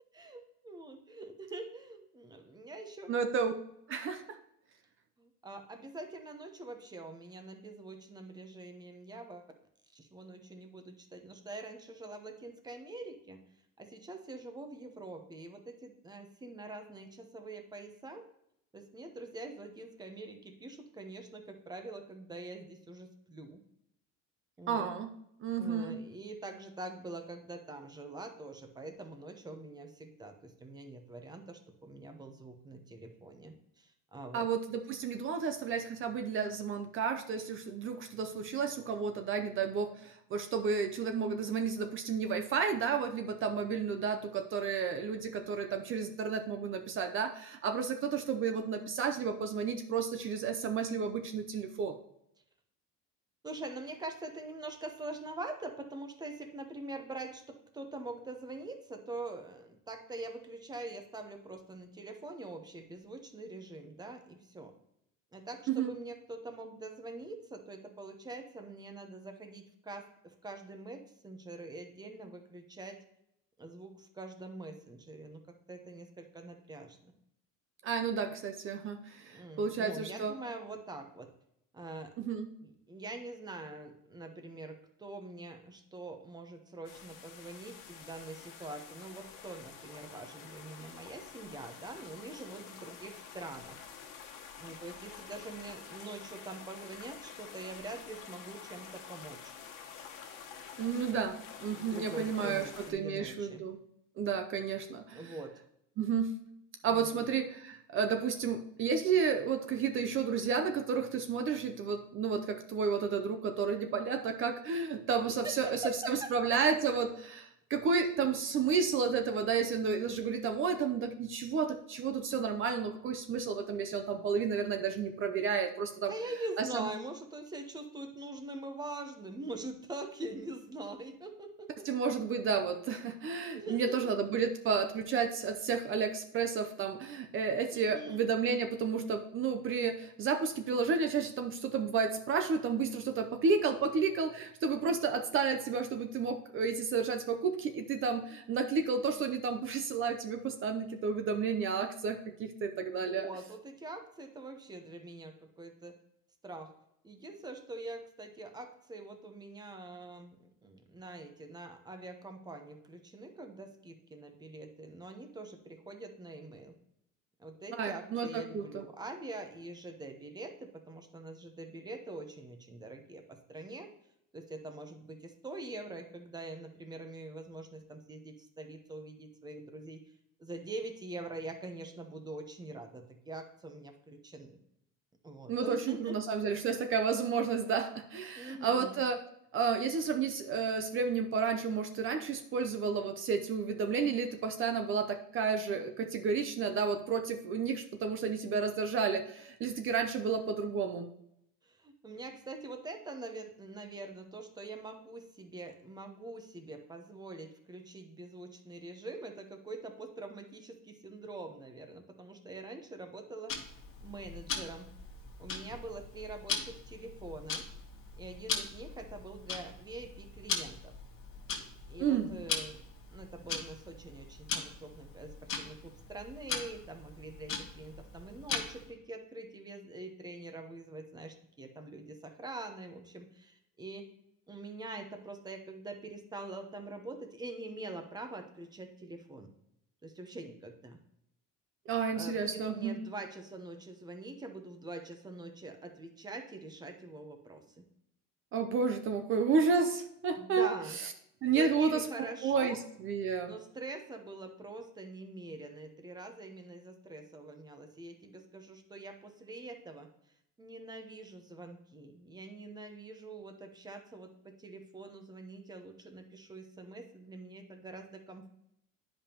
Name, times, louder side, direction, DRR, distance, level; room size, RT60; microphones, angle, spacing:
voice 1, 0.1-3.1 5.2-9.5 9.9-13.4 13.8-18.2 18.7-23.6 24.6-24.9 25.6-34.5 53.4-64.7 65.3-73.0 73.6-75.4 75.7-77.1 79.2-81.3 81.7-82.1 82.6-93.8 94.6-99.5 101.7-103.6 105.1-105.5 106.9-107.3 115.4-116.3 126.1-131.9 133.5-134.1 137.7-138.2 152.8-155.9 156.4-156.7 157.0-166.8 167.4-173.9 174.3-180.0 180.4-184.6 185.2-186.2 188.3-189.0 201.6-213.7 214.0-214.9 215.4-217.6 218.2-220.9 221.9-222.8 223.1-234.1 234.5-239.5 240.0-241.0 242.1-247.8 250.4-251.0 251.5-252.8 253.4-260.1 260.6-268.5, right 2 dB, 15° right, 5 dB, 0.8 m, -44 dB
voice 2, 3.1-3.5 3.9-4.4 24.7-25.1 25.4-26.0 34.3-52.0 65.7-65.9 77.8-80.3 82.2-82.5 100.8-103.8 104.2-105.3 106.0-106.4 106.8-126.1 126.6-126.9 131.9-153.3 167.8-168.8 185.5-189.2 189.5-201.1 222.0-222.3 241.9-242.9 248.5-251.1 251.4-253.5, right 6 dB, 40° right, 7 dB, 0.6 m, -32 dB
sound 1, 86.8-102.9, left 7 dB, 75° left, 1.2 m, -49 dB
Tick-tock, 213.5-228.9, left 5 dB, 45° left, 1.4 m, -40 dB
10.5 x 5.3 x 2.9 m, 0.76 s
cardioid pair, 165°, 32 cm